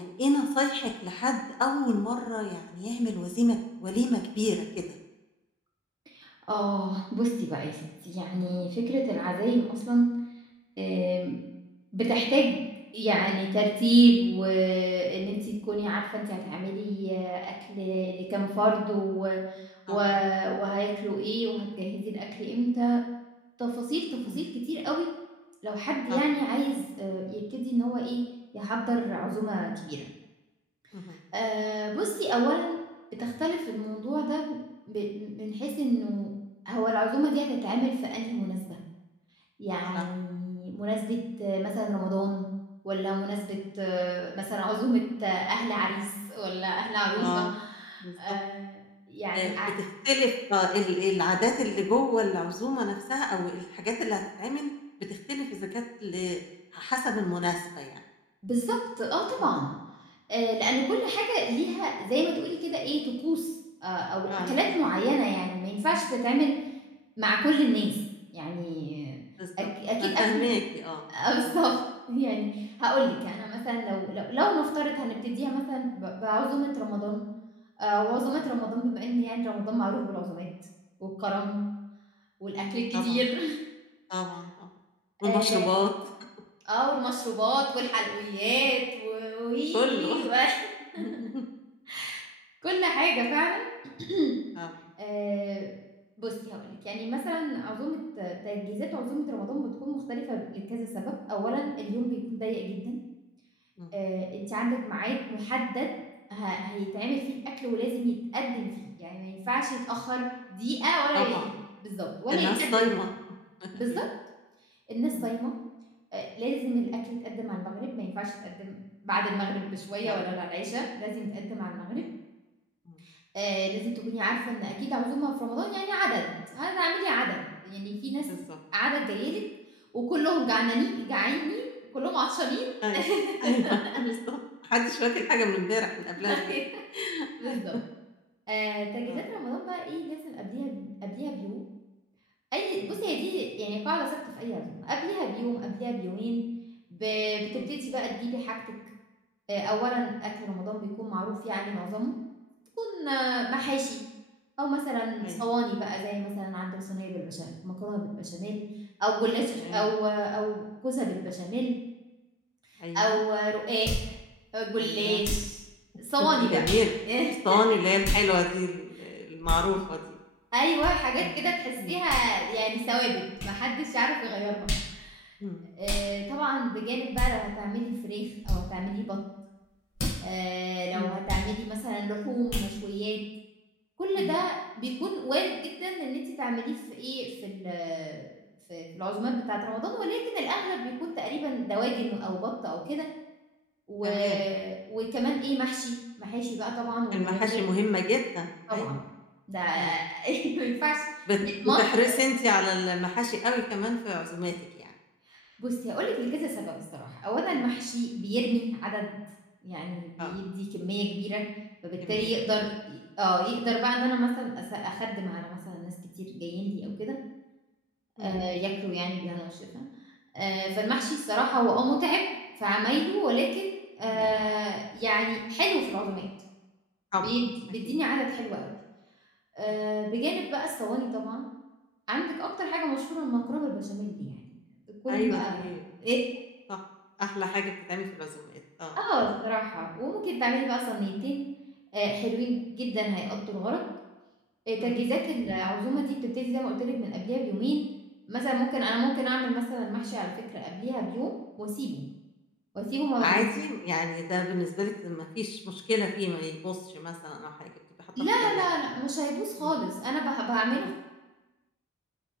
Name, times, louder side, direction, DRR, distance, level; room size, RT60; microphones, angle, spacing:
voice 1, 0.0-4.8 19.9-20.1 24.2-24.5 26.1-26.2 30.9-31.2 39.9-40.0 47.1-47.6 48.0-48.4 49.3-54.7 55.1-56.4 56.7-58.0 59.4-59.5 64.3-64.5 69.4-69.7 70.0-71.1 82.5-83.2 84.1-84.7 85.2-85.9 89.7-90.3 91.0-91.4 94.6-94.7 103.8-103.9 111.1-111.5 112.3-113.1 113.6-114.0 115.1-115.3 120.0-120.2 121.8-122.1 122.9-123.0 128.3-128.6 132.8-133.0 133.4-136.5 136.9-137.6 139.1-139.3 142.8-143.0 147.5-147.7 155.2-155.5 159.6-159.9 162.8-163.2 164.8-165.2 166.3-166.9 167.4-170.2 171.2-171.3 171.8-171.9 175.4-175.7 180.9-181.2 184.2-184.4 194.0-194.4 197.1-198.9 199.7-199.9 201.3-204.9 210.2-210.3 212.0-212.3 218.2-218.3 224.0-224.2 227.1-227.2 235.1-235.8 236.7-236.8 237.2-239.0 244.8-244.9 253.2-257.7 258.4-258.6 259.6-259.7 260.7-260.9, left 3 dB, 25° left, 5 dB, 0.3 m, -29 dB
voice 2, 6.2-10.1 10.8-11.4 11.9-12.6 12.9-23.0 23.6-25.1 25.6-28.2 28.5-30.1 31.3-32.8 33.2-34.6 34.9-36.3 36.7-38.8 39.6-42.5 42.8-48.8 49.1-49.7 58.4-59.7 60.3-63.5 63.8-66.7 67.2-67.9 68.3-69.2 69.6-70.6 71.1-71.8 72.1-77.2 77.8-80.5 81.0-81.6 82.4-83.6 85.2-85.7 86.7-90.6 90.9-91.1 91.9-92.3 92.6-93.7 94.1-94.4 95.0-95.7 96.2-103.0 103.9-106.0 106.3-110.2 110.5-111.5 111.8-112.9 113.7-114.1 114.9-115.5 116.1-118.8 119.0-122.0 123.3-128.3 128.7-129.4 129.9-133.7 136.3-136.8 137.4-137.8 138.5-141.6 142.5-144.1 144.4-146.4 146.9-148.6 149.5-152.2 152.8-154.0 154.6-158.6 159.0-161.8 162.9-163.9 164.5-165.6 166.1-166.6 167.1-167.6 170.5-175.2 175.8-179.2 180.2-183.2 184.0-188.3 188.7-193.1 193.9-197.6 198.7-199.0 199.5-201.0 201.4-202.2 205.6-209.2 209.6-211.5 211.8-215.9 216.2-217.2 218.2-219.9 220.3-226.3 227.2-228.7 229.6-231.4 232.1-234.6 235.0-235.7 236.0-236.2 239.0-241.5 241.9-243.8 244.7-247.9 248.3-252.0 252.7-253.4 258.2-260.9, right 1 dB, 20° right, 0 dB, 0.6 m, -29 dB
sound 1, 163.8-164.1 165.2-165.5 166.6-166.9 168.0-168.2 169.4-169.7 170.8-170.9 172.1-172.3 173.4-173.5 174.6-174.9 175.8-176.1 177.1-177.3 178.4-178.6 179.9-180.2 181.3-181.5 182.5-182.7, left 1 dB, 80° left, 1.1 m, -29 dB
4.9 x 2.2 x 3.1 m, 1.0 s
head